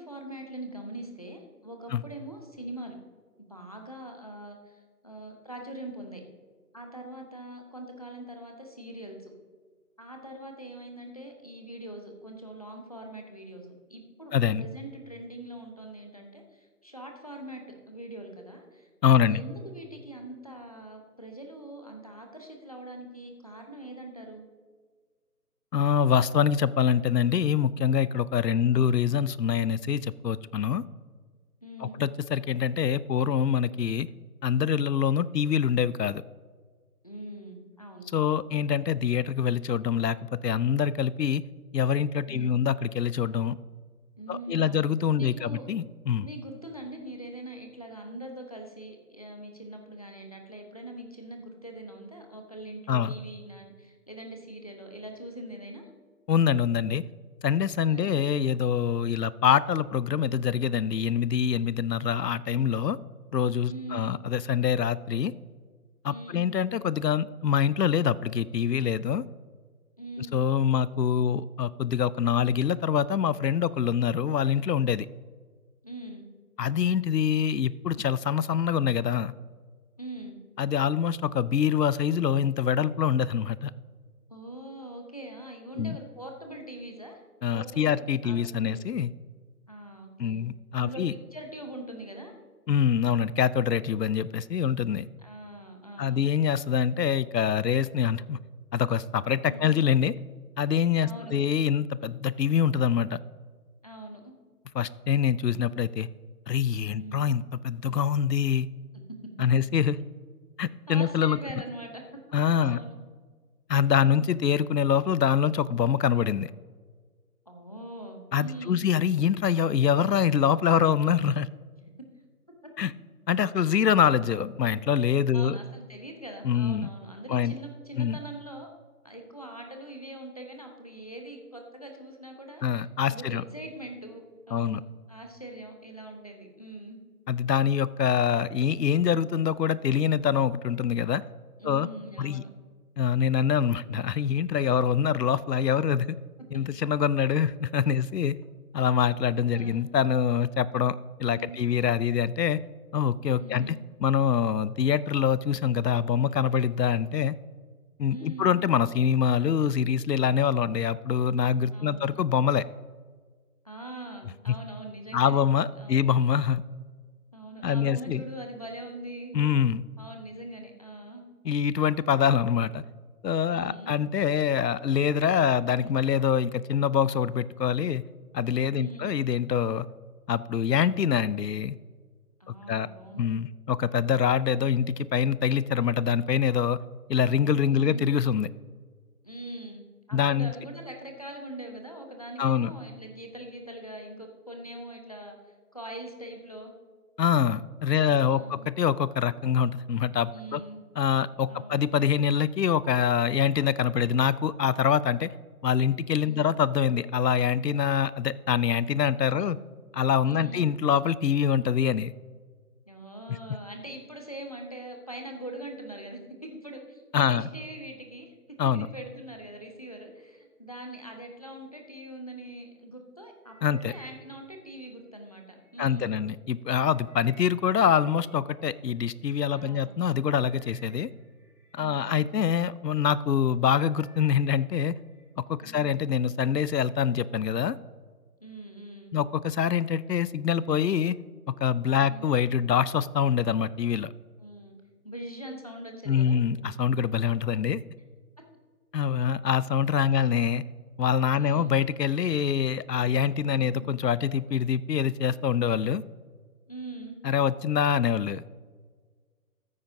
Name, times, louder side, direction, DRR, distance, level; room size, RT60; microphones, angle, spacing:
voice 1, 0.0-3.0 3.4-6.2 6.7-9.3 10.0-17.6 17.9-18.9 19.2-24.4 28.5-28.9 31.6-32.0 37.0-38.1 42.3-42.6 44.2-44.8 45.2-45.7 46.2-55.8 57.9-58.2 63.7-64.0 66.1-66.4 70.0-70.3 75.8-76.3 80.0-80.4 84.3-87.2 87.5-88.8 89.7-90.5 90.7-92.4 95.2-96.3 99.4-99.8 101.0-101.5 103.8-104.3 106.9-107.2 110.9-112.2 112.6-112.9 113.9-114.2 117.5-118.9 122.6-122.7 125.3-128.7 129.0-134.8 135.1-137.0 141.6-142.5 146.5-146.6 149.5-149.9 151.3-151.6 153.4-153.8 158.1-158.5 161.7-162.1 163.6-165.4 165.8-166.1 167.3-169.3 170.0-171.3 173.5-173.9 178.7-179.1 182.4-183.3 187.7-188.0 189.2-195.3 195.7-196.7 197.9-198.7 200.3-200.8 201.5-201.9 206.2-206.5 209.3-209.6 210.2-210.7 212.9-226.2 229.5-229.9 231.8-232.2 235.6-235.9 238.4-239.2 242.0-242.3 244.4-244.8 245.0-246.4 250.1-250.4 251.4-251.7 253.6-253.9 256.7-257.2, right 1 dB, 25° left, 3 dB, 0.7 m, -42 dB
voice 2, 14.3-14.7 19.0-19.4 25.7-30.8 31.8-34.1 34.4-36.2 38.1-41.4 41.7-43.6 44.3-46.3 52.9-53.1 56.3-57.0 57.4-63.0 63.3-65.3 66.0-69.2 70.3-75.1 76.6-79.3 80.6-83.7 85.8-86.0 87.4-89.1 90.2-91.1 92.7-95.1 96.0-98.4 98.7-100.1 100.6-103.2 104.7-106.1 106.5-108.7 109.4-110.0 110.6-111.4 112.3-112.8 113.7-116.5 118.3-121.5 122.8-122.9 123.3-125.6 126.4-126.9 127.3-127.5 128.0-128.2 132.6-133.4 134.5-134.8 137.3-141.2 141.6-141.9 142.2-142.4 143.0-146.2 146.5-148.4 148.7-152.6 152.9-153.8 154.0-157.4 158.0-162.6 164.5-164.6 165.1-166.6 167.6-168.2 169.3-169.8 171.4-172.8 173.2-178.0 178.3-179.9 180.3-181.8 182.5-182.9 183.2-186.8 187.1-188.5 190.1-190.5 192.4-192.7 197.2-200.6 201.0-205.3 205.6-209.6 209.9-212.1 217.1-217.5 218.6-218.9 223.6-223.9 225.8-231.1 231.7-235.0 235.4-237.8 239.1-241.1 241.5-244.1 246.1-247.8 248.9-250.6 251.0-256.0 257.2-258.4, left 8 dB, 90° left, 19 dB, 0.6 m, -25 dB
sound 1, 223.4-225.8 226.3-229.1 229.8-230.0 230.3-232.6 233.2-233.4 233.7-235.3 235.6-236.1 236.7-236.8, right 1 dB, 15° right, 1.0 m, -60 dB
13.5 x 9.4 x 2.7 m, 1.5 s
figure-of-eight pair, 160°, 47 cm